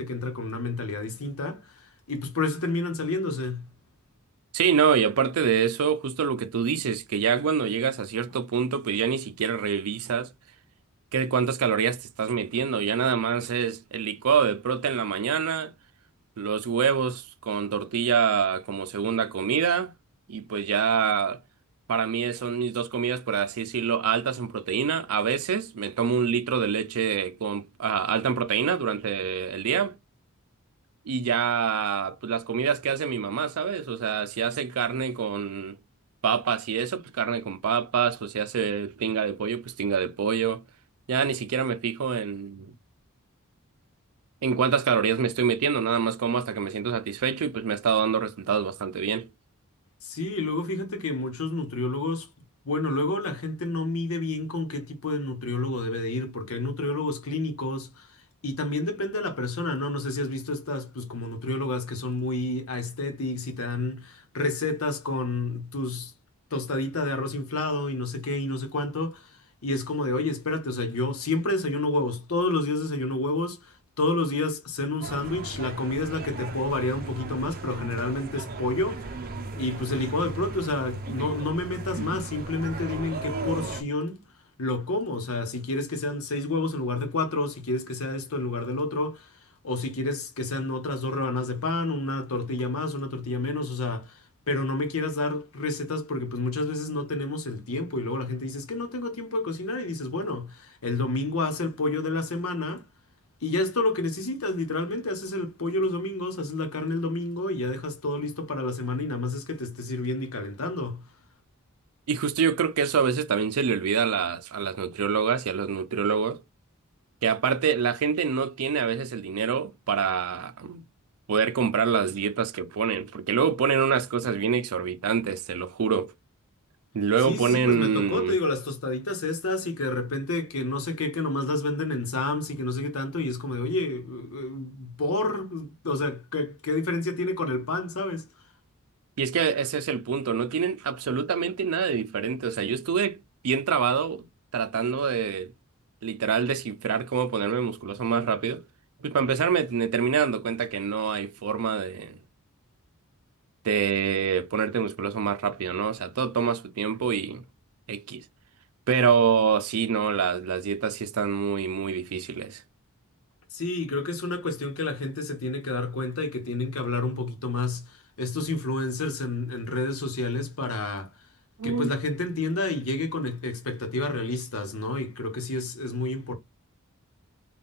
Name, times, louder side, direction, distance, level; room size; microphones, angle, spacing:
voice 1, 0.0-3.7 50.0-52.3 52.6-58.1 58.4-66.1 66.5-69.3 69.6-79.2 79.6-84.2 84.6-89.3 89.6-94.2 94.5-102.8 103.4-111.0 127.2-138.2 163.5-171.1 171.6-176.3, left 2 dB, 75° left, 0.9 m, -29 dB
voice 2, 4.5-10.3 11.1-15.7 16.4-19.9 20.3-21.4 21.9-29.9 31.1-35.8 36.2-40.6 41.1-42.7 44.4-49.3 112.1-116.4 117.2-120.8 121.3-126.1 126.9-128.3 139.2-143.2 143.4-144.3 144.5-145.5 146.0-148.6 149.0-152.2 153.6-157.4 157.9-158.2 158.9-162.6 171.6-171.9, right 7 dB, 85° right, 0.5 m, -26 dB
sound 1, 75.0-83.8, right 3 dB, 45° right, 0.6 m, -36 dB
3.6 x 2.3 x 3.9 m
head